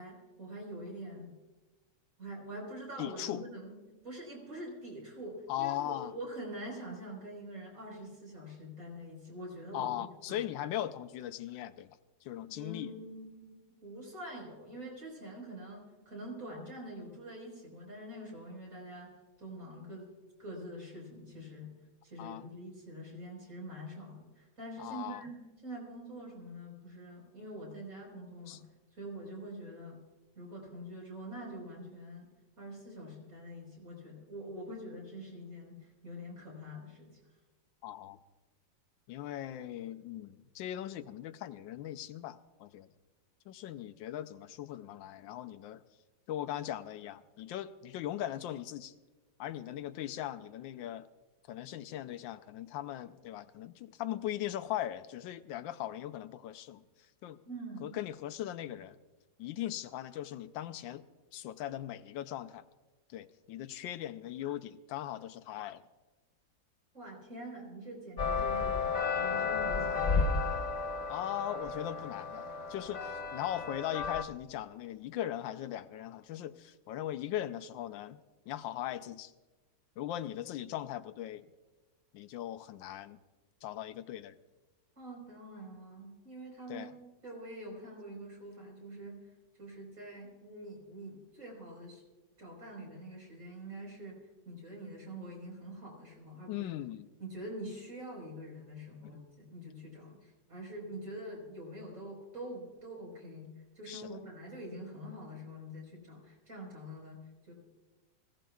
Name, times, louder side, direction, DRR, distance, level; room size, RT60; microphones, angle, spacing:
voice 1, 0.0-1.3 2.2-3.8 4.0-10.5 12.4-20.1 20.4-21.7 22.0-28.6 28.9-30.0 30.4-32.3 32.6-37.2 57.5-57.9 66.9-70.6 85.0-89.2 89.6-92.0 92.4-96.7 97.2-103.5 103.7-107.5, right 1 dB, 45° right, -2 dB, 5.0 m, -45 dB
voice 2, 3.0-3.4 5.5-6.1 9.7-12.9 22.2-22.5 24.8-25.2 28.5-28.6 37.8-38.2 39.1-42.9 43.5-45.8 46.3-48.9 49.4-51.1 51.5-56.8 57.2-57.4 57.8-59.0 59.4-61.0 61.3-62.6 63.1-65.8 71.1-78.2 78.5-79.3 80.0-81.5 82.1-83.2 83.6-84.4 86.7-86.9 96.5-97.1 99.0-99.2 103.9-104.2, left 12 dB, 90° left, 11 dB, 1.4 m, -39 dB
sound 1, 68.2-74.2, left 4 dB, 45° left, 0.5 m, -33 dB
24.0 x 16.5 x 2.3 m, 1.2 s
omnidirectional pair, 2.0 m